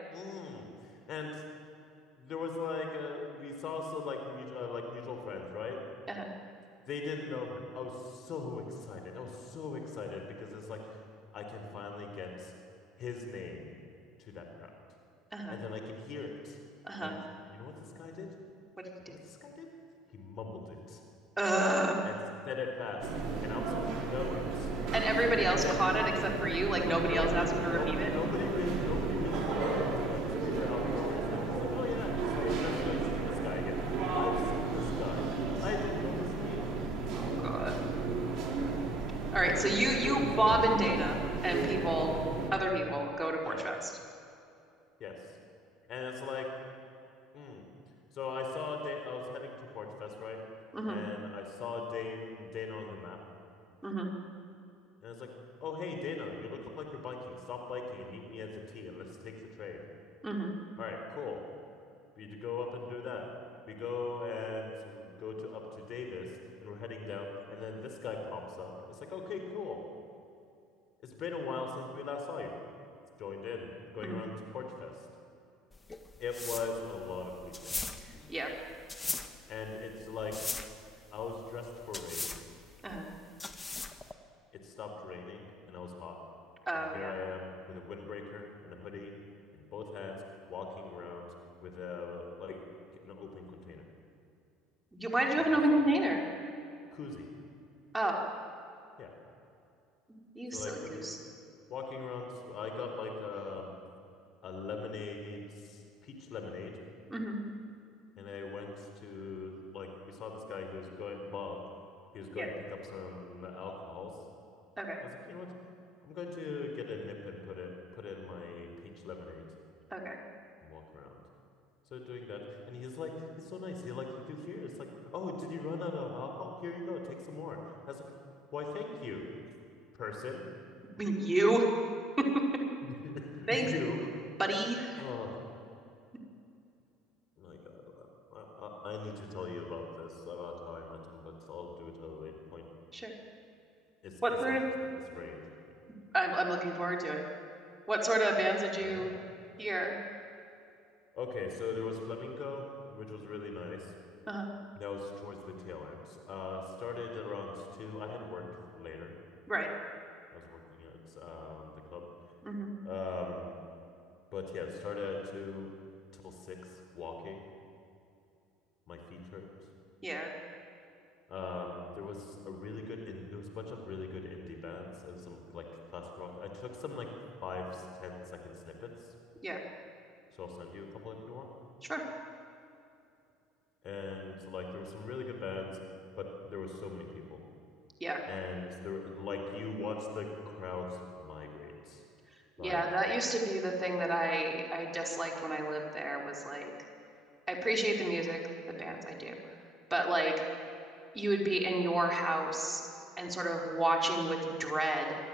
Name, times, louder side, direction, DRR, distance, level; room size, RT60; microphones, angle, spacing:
voice 1, 0.1-1.4 2.2-5.8 6.9-10.8 11.3-12.5 13.0-13.7 14.2-14.7 15.5-16.6 17.0-17.2 17.5-18.3 19.0-19.7 20.1-21.0 22.0-22.2 22.4-23.1 23.4-24.7 25.5-25.8 27.0-35.2 35.6-36.7 39.4-40.3 43.4-43.6 45.0-45.1 45.9-46.7 47.3-47.6 48.1-50.4 50.9-53.2 55.0-55.3 55.6-59.8 60.8-61.4 62.2-63.2 63.7-66.3 66.6-69.8 71.0-72.5 73.2-73.7 73.9-74.9 76.2-77.5 79.5-80.5 81.1-82.4 84.6-86.2 86.8-89.1 89.5-90.2 90.5-91.3 91.6-92.6 93.0-93.9 95.4-95.8 96.9-97.3 99.0-99.1 100.5-101.1 101.7-103.7 104.4-106.7 108.2-111.6 112.1-114.1 115.0-115.5 116.0-119.4 120.6-121.2 121.9-122.4 122.7-128.0 128.5-129.2 130.0-130.4 132.8-134.2 135.0-135.3 137.4-142.7 144.0-144.6 145.1-145.4 148.8-149.1 151.1-153.9 154.8-158.5 158.7-159.1 160.3-162.1 162.8-163.5 164.3-165.7 166.1-167.4 168.9-169.5 171.3-175.6 175.9-177.1 177.4-178.4 178.7-179.1 180.3-181.5 183.8-185.8 186.2-187.4 188.3-192.0 192.6-192.8, left 4 dB, 45° left, 4 dB, 4.4 m, -40 dB
voice 2, 16.8-17.2 18.8-19.1 21.4-22.0 24.9-28.1 37.1-37.8 39.3-42.2 42.5-43.9 50.7-51.0 53.8-54.1 60.2-60.6 74.0-74.2 78.3-78.5 82.8-83.1 86.7-87.1 94.9-96.2 97.9-98.2 100.1-101.2 107.1-107.4 112.3-112.5 114.8-115.0 119.9-120.2 131.0-131.6 132.2-132.3 133.5-133.7 134.4-135.0 142.9-143.1 144.2-144.6 146.1-147.2 147.9-149.1 149.6-150.0 154.3-154.5 159.5-159.7 162.4-162.7 170.0-170.3 179.4-179.6 181.9-182.0 188.0-188.2 192.6-196.7 197.5-198.4 198.7-199.4 199.9-200.3 201.1-202.8 203.2-205.2, right 1 dB, 10° right, 0 dB, 5.1 m, -31 dB
restaurant room tone, 23.0-42.5, right 3 dB, 50° right, 4.7 m, -34 dB
sound 1, 75.7-84.1, left 3 dB, 15° left, 1.9 m, -40 dB
26.5 x 24.0 x 7.8 m, 2.6 s
figure-of-eight pair, 65°, 0 cm